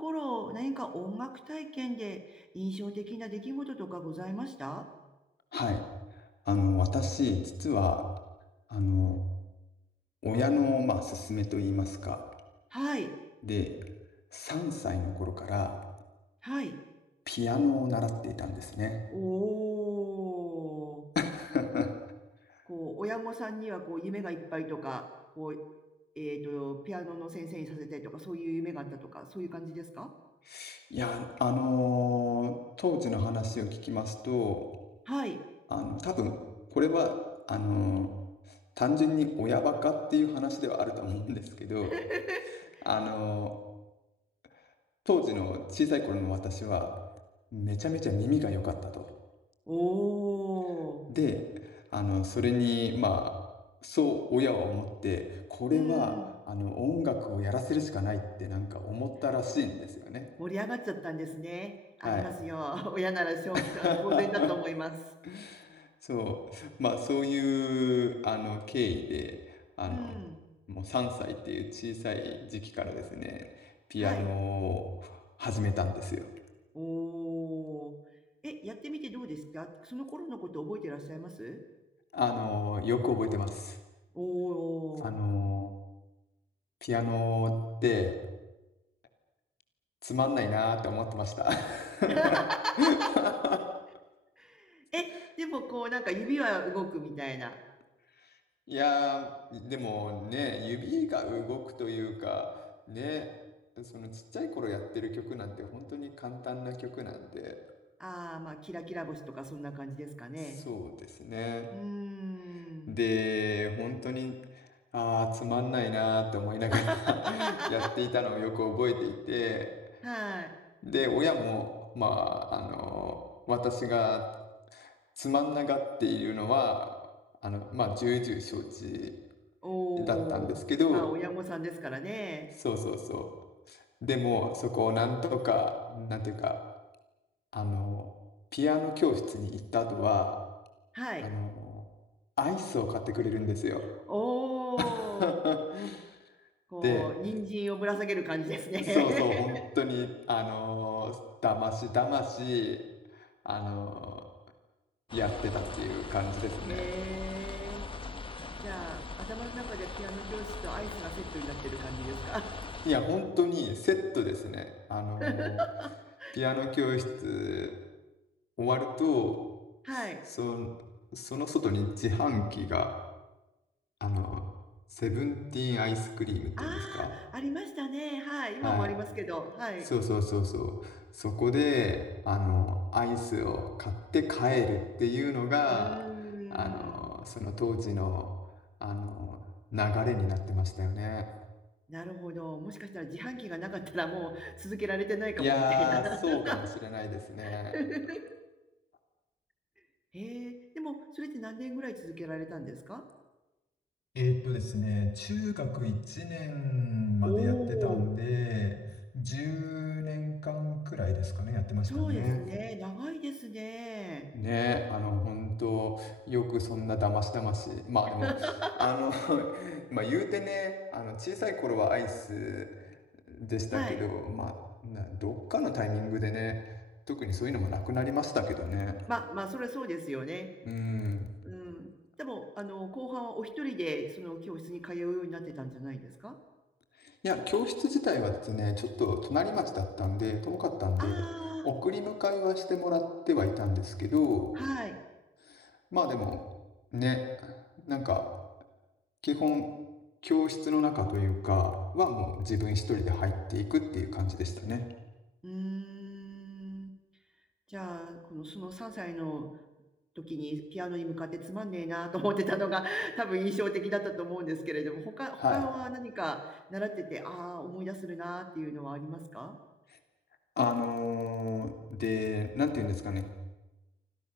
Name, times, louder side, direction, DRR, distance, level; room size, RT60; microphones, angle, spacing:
voice 1, 0.0-4.9 12.7-13.1 16.4-16.8 19.1-21.1 22.7-25.1 25.4-25.6 26.2-30.1 35.1-35.4 41.9-42.9 49.7-51.0 55.7-56.3 60.4-65.0 69.9-70.4 74.0-74.2 76.7-78.0 78.4-81.6 84.1-85.1 92.1-93.1 94.4-97.6 108.0-110.6 111.7-112.9 116.7-118.0 120.0-120.5 129.6-130.5 130.9-132.5 140.9-141.3 144.1-145.3 146.7-149.6 156.6-157.8 158.6-162.5 165.2-166.4 169.8-170.2 176.6-179.9 185.7-187.1 191.9-196.7 197.4-198.3 200.1-203.0 207.2-208.1 211.9-214.3 218.2-218.9 223.7-224.0 229.1-230.5 231.4-231.9 232.2-236.4 241.0-241.7 244.6-245.0 255.4-256.9 257.7-259.5 260.2-269.6, equal, 5° right, 5 dB, 3.0 m, -36 dB
voice 2, 6.2-8.0 8.7-9.2 10.2-12.2 13.4-13.7 14.3-15.8 17.3-19.0 21.1-21.9 30.5-34.6 35.7-36.4 36.7-37.2 37.5-38.1 38.5-41.9 42.9-43.5 45.1-46.9 47.5-49.1 51.1-53.3 53.8-56.1 56.5-60.3 62.0-62.3 63.5-64.5 65.2-70.1 70.7-76.3 82.1-83.8 85.0-85.7 86.8-88.1 90.0-92.4 92.8-93.6 98.7-103.3 103.8-107.5 110.6-110.9 111.2-111.7 112.9-114.7 114.9-120.1 120.8-121.7 121.9-123.2 123.5-124.2 124.7-126.9 127.4-129.1 130.0-131.1 132.6-133.3 133.7-136.5 137.5-138.1 138.5-140.4 141.2-141.8 142.4-143.8 144.8-146.1 146.8-147.1 148.9-152.8 153.1-154.2 155.1-156.9 162.8-165.6 166.3-167.7 168.6-169.4 169.9-170.1 170.4-170.7 171.1-173.0 174.0-174.4 175.0-177.1 178.6-178.9 179.8-188.3 188.8-189.4 189.7-191.3 195.4-197.7 204.1-208.8 209.1-212.4 214.3-218.3 218.8-223.0 223.3-224.5 224.8-226.8 227.1-228.9 230.6-231.3 237.2-241.2 241.6-244.6 245.5-246.4 246.9-248.3 249.2-249.7 250.2-254.9 265.4-265.7 270.6-273.3, left 5 dB, 65° left, 7 dB, 3.2 m, -31 dB
sound 1, 155.1-163.0, left 3 dB, 30° left, 1.7 m, -40 dB
29.0 x 25.5 x 6.8 m, 1.0 s
wide cardioid pair, 140°, 18 cm